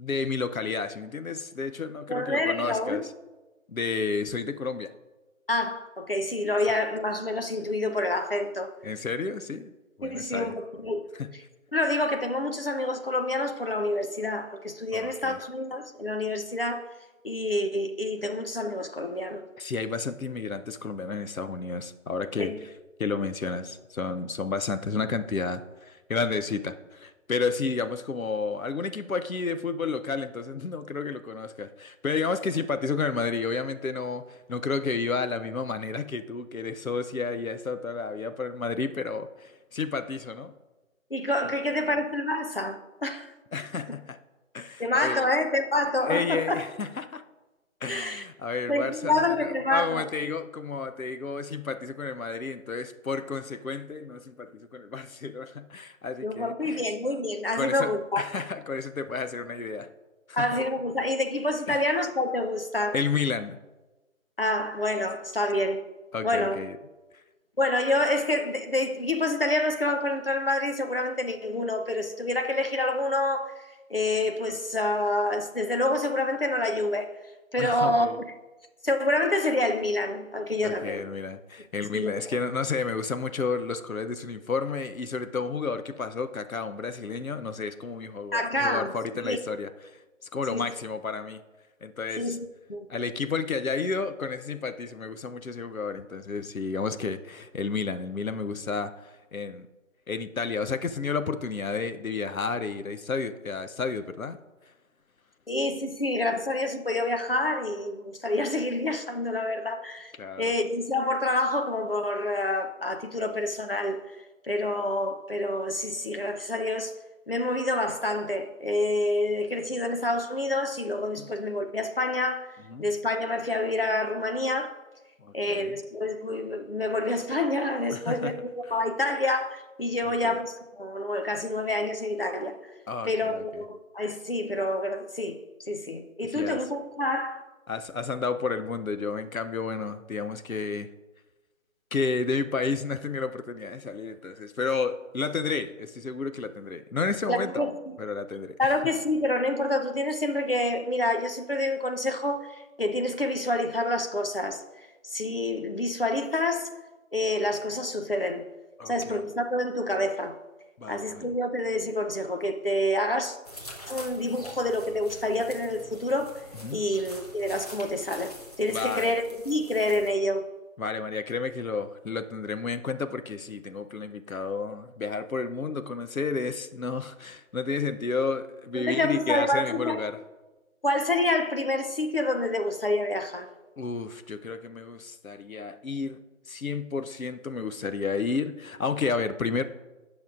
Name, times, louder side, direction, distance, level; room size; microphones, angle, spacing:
voice 1, 0.0-3.1 3.7-4.9 8.8-9.7 10.0-10.5 11.1-11.3 14.9-15.4 19.6-22.7 23.0-40.5 41.4-41.9 43.5-44.2 44.5-45.3 46.0-47.2 47.8-56.8 57.5-59.9 60.3-60.6 61.7-61.8 62.9-63.6 66.1-66.8 77.6-78.2 80.6-91.4 91.8-92.4 92.9-99.7 100.1-104.4 110.2-110.5 121.2-121.3 122.7-122.9 125.2-125.8 127.9-128.4 130.2-130.4 132.9-133.6 136.2-136.6 137.7-140.9 141.9-147.6 148.0-148.8 158.8-159.2 160.8-161.3 166.6-166.8 168.7-169.2 170.8-180.2 183.8-186.2 186.5-189.6, left 4 dB, 80° left, 0.7 m, -31 dB
voice 2, 2.1-3.0 5.5-8.7 10.0-11.1 11.7-16.9 17.2-19.4 22.4-22.6 41.1-43.3 43.9-44.0 44.8-46.6 47.9-48.3 48.7-50.1 56.2-58.2 60.3-63.0 64.4-65.8 66.2-66.6 67.6-77.1 77.5-78.1 78.8-81.0 81.8-82.1 88.3-89.4 90.5-90.7 92.2-92.4 92.7-92.9 105.5-110.1 110.4-114.0 114.4-116.9 117.3-122.5 122.8-124.7 125.3-132.6 133.0-135.4 135.7-137.4 147.3-148.0 148.6-154.6 155.0-156.7 157.1-158.5 158.9-160.4 160.9-163.4 163.9-166.4 166.7-170.5 178.8-180.0 180.8-183.5, left 2 dB, 45° left, 0.6 m, -28 dB
sound 1, 163.4-170.1, equal, 30° left, 1.0 m, -45 dB
17.0 x 6.2 x 2.5 m
figure-of-eight pair, 160°, 41 cm